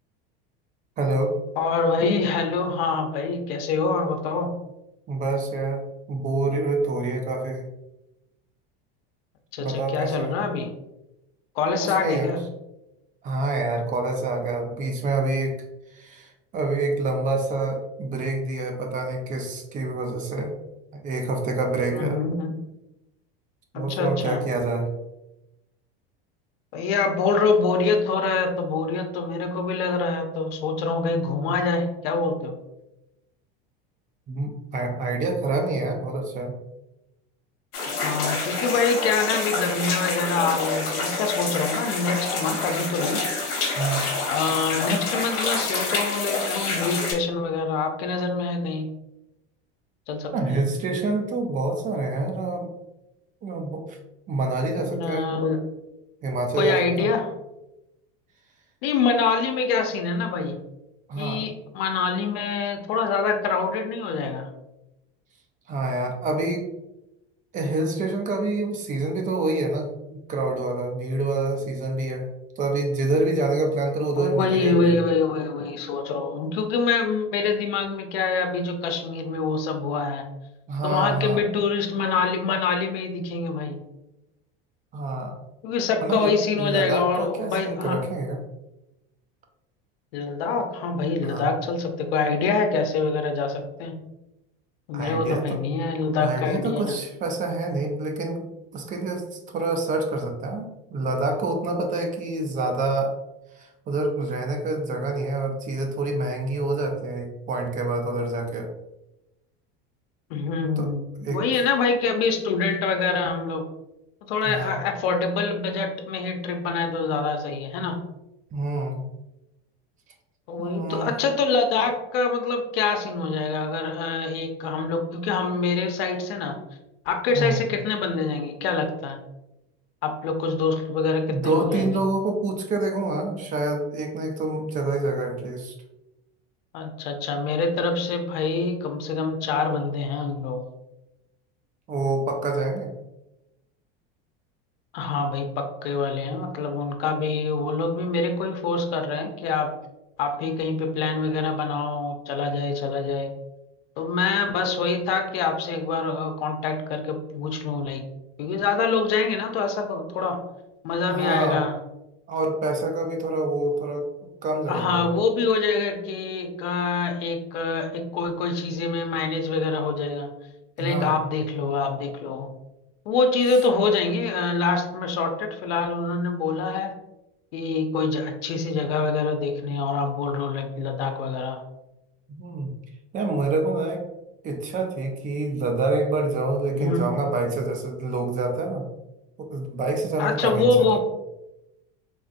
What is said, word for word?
Hello. और भाई hello. हाँ भाई, कैसे हो और बताओ। बस यार, बोरियत हो रही है काफी। अच्छा अच्छा, बताओ क्या चल कैसे हो। रहा है अभी? कॉलेज से कुछ आ नहीं गए यार। क्या? हाँ यार, कॉलेज से आ गया बीच में। अभी एक अभी एक लंबा सा ब्रेक दिया है, पता नहीं किसकी वजह से। एक हफ्ते का ब्रेक हम्म है। हम्म हम्म। अच्छा बताओ क्या अच्छा। किया जाए। भैया आप बोल रहे हो बोरियत हो रहा है, तो बोरियत तो मेरे को भी लग रहा है, तो सोच रहा हूँ कहीं घुमा जाए, क्या बोलते हो? हम्म, आ- आइडिया खराब नहीं है यार, बहुत अच्छा है। हाँ, क्योंकि भाई क्या है ना, अभी गर्मियाँ वगैरह आ रही है, तो मैं क्या सोच रहा हूँ ना, नेक्स्ट मंथ, अभी तो नहीं, हम्म, नेक्स्ट मंथ मैं सोच रहा हूँ लाइक कहीं हिल स्टेशन वगैरह आपके नज़र में है कहीं चल हाँ, सकते हिल हैं? स्टेशन तो बहुत सारे हैं यार। आप- आप- मनाली जा सकते हैं, अ, हिमाचल कोई जा सकते हैं। आइडिया? नहीं, मनाली में क्या सीन है ना भाई, हाँ कि मनाली में थोड़ा ज्यादा क्राउडेड नहीं हो जाएगा? हाँ यार, अभी हिल स्टेशन का भी सीजन भी तो वही है ना, क्राउड वाला, भीड़ वाला सीजन भी है। तो अभी जिधर भी जाने का प्लान करो उधर वही मिलेगा ही भीड़। वही वही वही वही सोच रहा हूँ, क्योंकि मैं मेरे दिमाग में क्या है, अभी जो कश्मीर में वो सब हुआ है, तो वहां हाँ के भी हाँ टूरिस्ट मनाली मनाली में ही दिखेंगे भाई, हाँ। क्योंकि सबका मतलब वही सीन हो जाएगा। लद्दाख और का क्या भाई सीन हाँ, रखेंगे क्या? लद्दाख, हाँ भाई लद्दाख हाँ, चल सकते, कोई आइडिया है कैसे वगैरह जा सकते हैं? मेरे को तो आइडिया भाई तो नहीं है लद्दाख का आइडिया तो कुछ आइडिया। वैसा है नहीं, लेकिन उसके लिए थोड़ा सर्च कर सकते हैं। लद्दाख को उतना पता है कि ज़्यादा उधर रहने का जगह नहीं है, और चीज़ें थोड़ी महंगी हो जाती हैं एक पॉइंट के बाद उधर जाके। तो हम्म, एक वही है ना भाई कि अभी स्टूडेंट वगैरह हम लोग, तो थोड़ा हाँ। अफोर्डेबल बजट में ही ट्रिप बनाए तो ज्यादा सही है है ना? हम्म तो वही तो। हम्म, अच्छा, तो लद्दाख का मतलब क्या सीन हो जाएगा अगर अ, एक हम लोग, क्योंकि हम मेरे साइड से ना, आपके साइड से हम्म। कितने बंदे जाएंगे क्या लगता है? आप लोग कुछ दोस्त वगैरह कितने दो लोग तीन जाएंगे? लोगों को पूछ के देखूंगा, शायद एक ना एक तो चला ही जाएगा एटलीस्ट। अच्छा अच्छा, मेरे तरफ से भाई कम से कम चार बंदे हैं हम लोग। वो पक्का जाएंगे। हाँ भाई पक्के वाले हैं, मतलब उनका भी, वो लोग भी मेरे को ही फोर्स कर रहे हैं कि आप आप ही कहीं पे प्लान वगैरह बनाओ, चला जाए चला जाए। तो मैं बस वही था कि आपसे एक बार कांटेक्ट करके पूछ लूं लाइक, क्योंकि ज्यादा लोग जाएंगे ना तो ऐसा को- थोड़ा मजा भी आएगा। हाँ, और पैसा का भी थोड़ा वो थोड़ा कम हाँ, लगेगा। वो भी हो जाएगा कि का, एक एक कोई कोई चीजें में मैनेज वगैरह हो जाएगा, लाइक आप हाँ देख लो आप देख लो, वो चीजें तो हो जाएंगी लास्ट में सॉर्टेड। फिलहाल उन्होंने बोला है कि कोई ज- अच्छी सी जगह वगैरह देखनी है, और आप बोल रहे हो लाइक लद्दाख वगैरह। हम्म। यार मेरे को ना एक इच्छा थी कि लद्दाख एक बार जाऊं, लेकिन हम्म। जाऊंगा बाइक से, जैसे लोग जाते हैं ना। बाइक से जाने का अच्छा, टाइम नहीं वो वो चला।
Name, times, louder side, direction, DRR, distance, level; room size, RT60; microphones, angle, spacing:
voice 1, 1.0-1.4 5.1-7.6 9.6-10.4 11.8-12.3 13.2-15.6 15.9-20.5 20.9-22.2 23.7-24.9 34.3-36.5 43.8-44.1 50.3-52.7 53.4-54.0 54.3-55.3 56.2-57.1 61.1-61.4 65.7-66.7 67.5-72.3 72.6-74.9 80.7-81.4 84.9-85.4 86.0-88.4 91.2-91.5 94.9-95.6 96.2-103.2 103.5-108.7 110.8-110.9 111.2-111.4 114.4-114.8 118.5-119.1 120.6-121.1 127.3-127.6 131.3-135.8 141.9-142.9 161.1-161.6 162.3-165.0 170.8-171.2 182.3-182.8 183.1-184.1 184.4-188.9 189.4-191.0, right 2 dB, 25° right, 3 dB, 0.4 m, -27 dB
voice 2, 1.6-4.5 9.5-10.7 11.6-12.4 21.9-22.6 23.7-24.4 26.7-32.6 37.9-43.2 44.3-48.9 50.1-50.6 54.8-55.6 56.6-57.3 58.8-60.6 61.2-64.5 74.2-80.3 80.8-83.8 85.6-88.0 90.1-93.9 94.9-96.8 110.3-113.6 114.3-118.0 120.5-126.6 127.1-129.2 130.0-132.0 136.7-140.6 144.9-149.7 150.2-153.3 154.0-158.0 158.4-160.4 160.8-161.7 164.7-170.3 170.8-172.5 173.1-176.9 177.5-181.6 186.7-187.0 190.2-191.0, left 4 dB, 80° left, 5 dB, 0.6 m, -25 dB
sound 1, 37.7-47.1, left 3 dB, 55° left, 1.2 m, -27 dB
3.6 x 2.5 x 2.5 m, 0.93 s
supercardioid pair, 135°, 29 cm